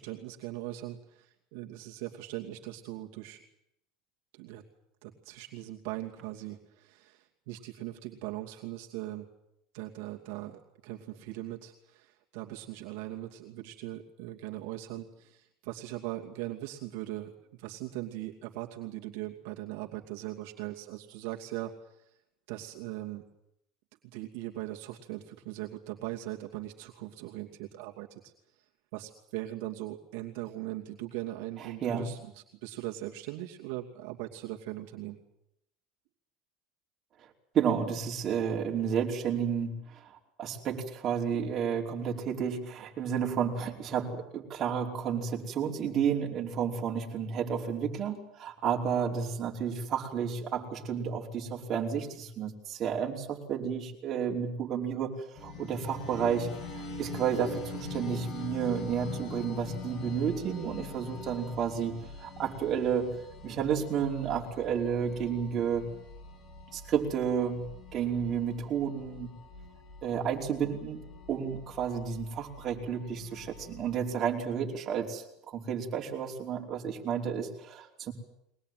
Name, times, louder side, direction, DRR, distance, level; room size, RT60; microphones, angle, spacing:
voice 1, 0.0-3.4 4.3-4.6 5.0-9.3 9.7-21.7 22.5-23.2 24.0-28.3 28.9-35.2, right 15 dB, 75° right, 0 dB, 2.6 m, -40 dB
voice 2, 31.6-32.1 37.5-40.1 40.4-56.5 57.0-63.2 63.4-65.9 66.7-69.3 70.0-78.1, right 7 dB, 35° right, 0 dB, 5.1 m, -31 dB
sound 1, 55.4-74.0, left 3 dB, 30° left, 7.0 m, -44 dB
23.0 x 20.0 x 9.4 m, 0.78 s
supercardioid pair, 140°, 0 cm